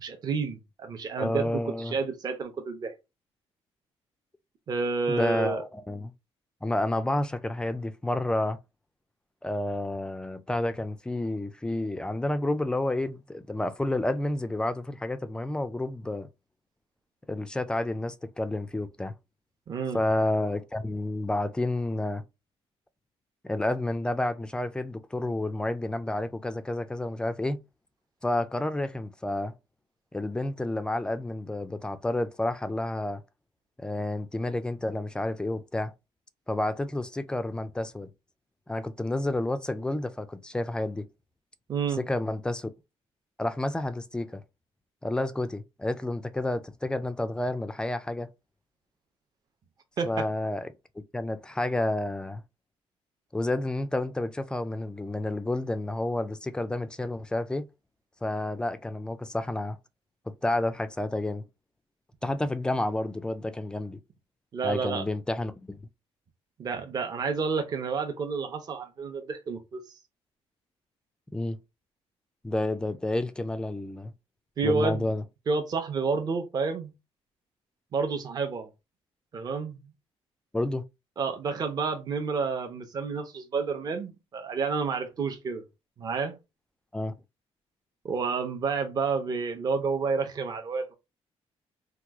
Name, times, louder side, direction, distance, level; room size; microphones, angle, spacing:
voice 1, 0.0-2.9 4.7-5.6 19.7-20.0 41.7-42.0 50.0-50.3 64.5-65.0 66.6-69.8 74.6-75.1 75.5-76.9 77.9-78.7 79.3-79.9 81.2-85.6 86.0-86.4 88.0-90.9, right 4 dB, 35° right, 0.7 m, -30 dB
voice 2, 1.2-2.0 5.1-6.1 6.6-8.6 9.4-16.3 17.3-19.1 19.9-22.2 23.4-27.6 28.2-29.5 30.1-33.2 33.8-35.9 36.5-38.1 38.7-41.1 42.0-42.7 43.4-44.4 45.0-48.3 50.0-50.7 51.1-52.4 53.3-57.7 58.2-59.8 60.4-61.4 62.2-64.0 64.6-65.8 71.3-71.6 72.4-74.1 74.6-75.2 80.5-80.8 86.9-87.2, left 1 dB, 10° left, 0.3 m, -30 dB
2.9 x 2.2 x 3.5 m
cardioid pair, 150°, 11 cm